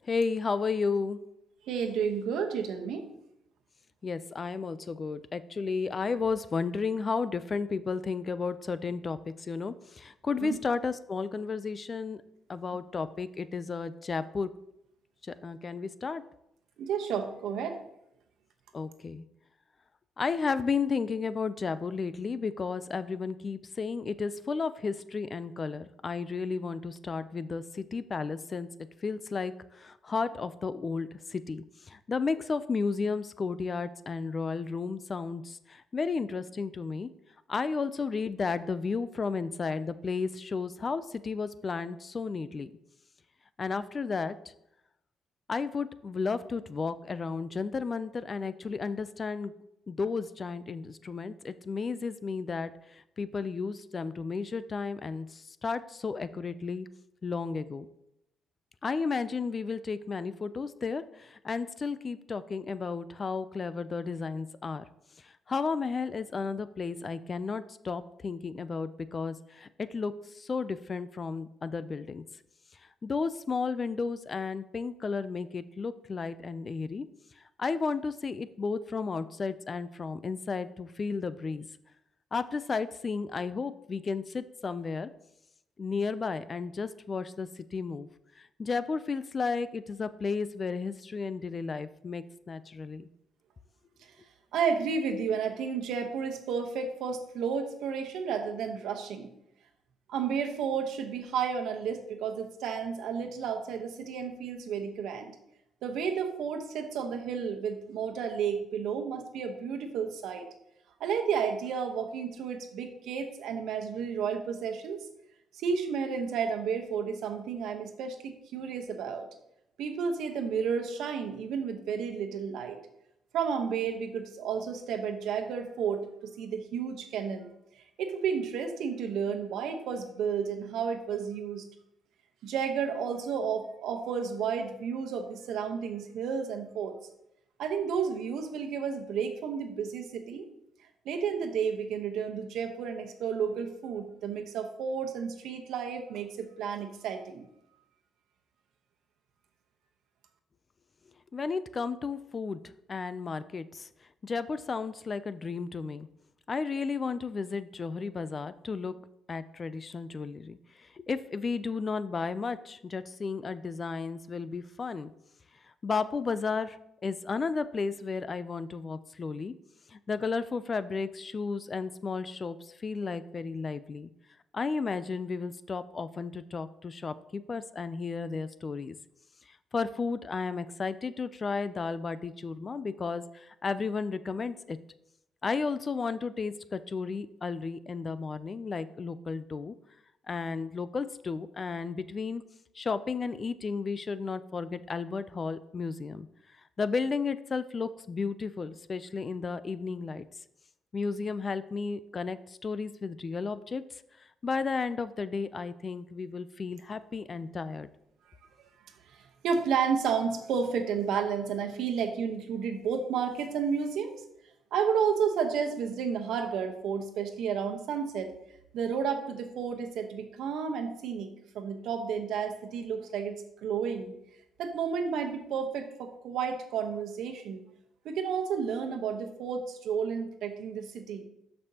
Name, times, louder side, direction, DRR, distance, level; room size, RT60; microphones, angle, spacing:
voice 1, 0.0-1.2 4.0-12.2 12.5-14.5 15.2-16.2 18.7-19.2 20.2-28.7 29.0-37.1 37.5-42.7 43.6-44.4 45.5-49.5 49.9-56.9 57.2-57.9 58.8-64.8 65.2-72.2 73.0-77.1 77.6-81.7 82.3-85.1 85.8-88.1 88.4-93.1 151.3-152.6 152.9-153.9 154.2-156.1 156.5-158.9 159.3-165.1 165.8-169.5 169.9-174.1 174.5-179.0 179.7-184.8 185.4-189.7 190.3-192.4 192.8-196.3 196.8-200.3 200.9-203.8 204.4-207.9, left 4 dB, 35° left, 14 dB, 0.4 m, -33 dB
voice 2, 1.7-3.1 10.4-10.6 16.8-17.8 94.5-99.3 100.1-105.4 105.8-110.5 111.0-115.1 115.5-119.3 119.8-122.8 123.3-127.5 128.0-131.6 132.4-136.9 137.6-140.5 141.0-147.5 209.1-214.1 214.7-218.3 218.7-221.3 221.5-224.1 224.6-227.6 228.0-231.2, right 6 dB, 85° right, 5 dB, 1.0 m, -32 dB
12.5 x 5.3 x 2.9 m, 0.82 s
cardioid pair, 115°, 0 cm